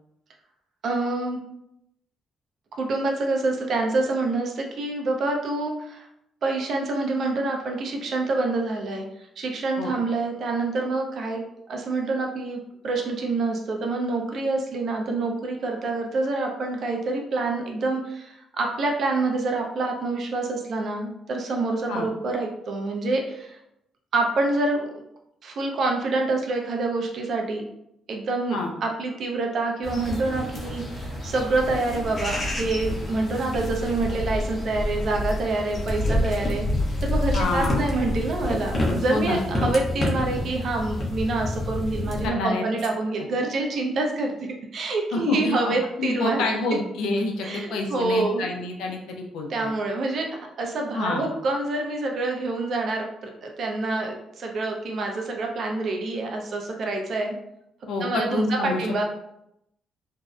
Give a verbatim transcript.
अ, कुटुंबाचं कसं असतं, त्यांचं असं म्हणणं असतं, की "बाबा तू पैशांचं म्हणजे म्हणतो ना आपण, की शिक्षण तर बंद झालंय. शिक्षण हो. थांबलंय, त्यानंतर मग काय असं म्हणतो ना, की प्रश्नचिन्ह असतं. तर मग नोकरी असली ना, तर नोकरी करता-करता जर आपण काहीतरी प्लॅन एकदम आपल्या प्लॅनमध्ये जर आपला आत्मविश्वास असला ना, तर समोरचा हां. बरोबर ऐकतो. म्हणजे आपण जर फुल कॉन्फिडंट असलो एखाद्या गोष्टीसाठी, एकदम हां. आपली तीव्रता किंवा म्हणतो ना, की सगळं तयार आहे बाबा, हे म्हणतो ना, आता जसं मी म्हटले लायसन्स तयार आहे, जागा तयार आहे, पैसा तयार आहे. तर मग घरचे काच हां. नाही म्हणतील ना मला. जर हो मी ना. हवेत तीर मारेल, की हां, मी ना असं करून घेईल, माझी ना करणार कंपनी आहेच. टाकून घेईल. घरचे चिंताच करतील, की ही हवेत तीर हो, काय मारते. बोलतीये? हिच्याकडे पैसे नाहीत, हो. काही नाहीत आणि तरी बोलते. त्यामुळे म्हणजे अ, असं हां. भावभक्कम जर मी सगळं घेऊन जाणार प्र त्यांना सगळं, की माझं सगळं प्लॅन रेडी आहे, असं-असं करायचं आहे. हो, फक्त मला पटवून तुमचा सांगू पाठिंबा शकतो.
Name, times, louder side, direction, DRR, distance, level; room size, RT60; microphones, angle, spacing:
voice 1, 0.8-1.4 2.7-6.1 6.4-11.4 11.7-23.6 24.1-24.8 25.4-27.6 28.1-36.7 37.0-46.4 47.4-48.5 49.5-50.3 50.6-57.3 58.0-59.0, right 2 dB, 60° right, 2 dB, 0.5 m, -27 dB
sound 1, 29.8-42.3, left 1 dB, 40° left, 0.6 m, -28 dB
voice 2, 37.3-37.8 39.1-39.4 42.2-42.6 45.1-49.7 50.9-51.2 57.9-59.0, left 3 dB, 85° left, 2 dB, 0.4 m, -27 dB
2.5 x 2.0 x 2.4 m, 0.80 s
cardioid pair, 90°, 0 cm